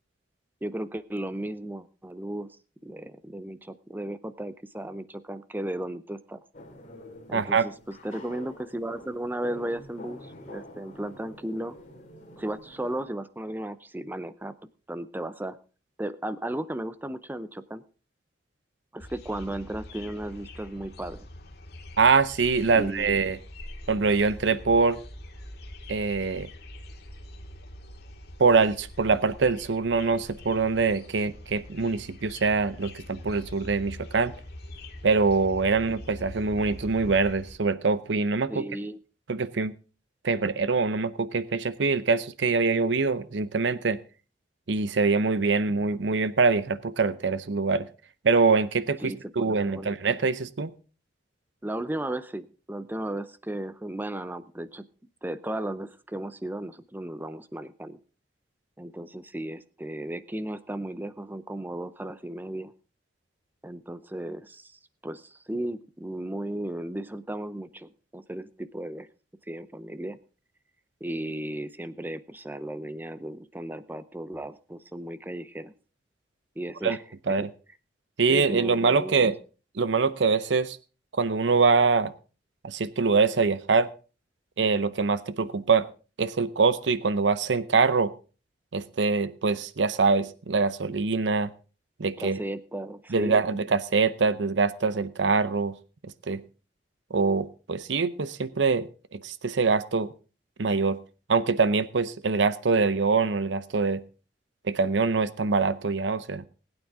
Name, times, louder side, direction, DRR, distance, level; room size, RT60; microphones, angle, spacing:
voice 1, 0.6-2.5 2.8-6.4 7.3-11.8 12.4-14.5 14.9-15.6 16.0-17.8 18.9-21.3 22.8-23.2 38.5-39.0 49.0-50.0 51.6-54.9 55.2-58.0 58.8-62.7 63.6-64.8 65.0-69.1 69.5-70.2 71.0-75.7 76.6-77.0 77.3-77.5 78.3-79.3 92.2-93.5, right 1 dB, 10° right, 14 dB, 0.6 m, -35 dB
sound 1, 6.5-13.1, left 1 dB, 45° left, 2.5 m, -47 dB
voice 2, 7.3-7.6 22.0-23.4 23.9-25.0 25.9-26.5 28.4-34.3 35.0-38.6 39.3-39.7 40.2-44.0 44.7-47.9 48.2-50.7 76.8-77.0 77.3-77.5 78.2-79.3 79.8-80.8 81.1-82.1 82.6-83.9 84.6-85.9 86.2-88.1 88.7-91.5 92.0-92.4 93.1-95.7 96.0-96.4 97.1-100.1 100.6-101.0 101.3-104.0 104.6-106.4, right 4 dB, 90° right, 15 dB, 0.7 m, -24 dB
sound 2, 19.0-37.6, left 1 dB, 65° left, 2.1 m, -44 dB
20.0 x 9.0 x 3.6 m, 0.35 s
head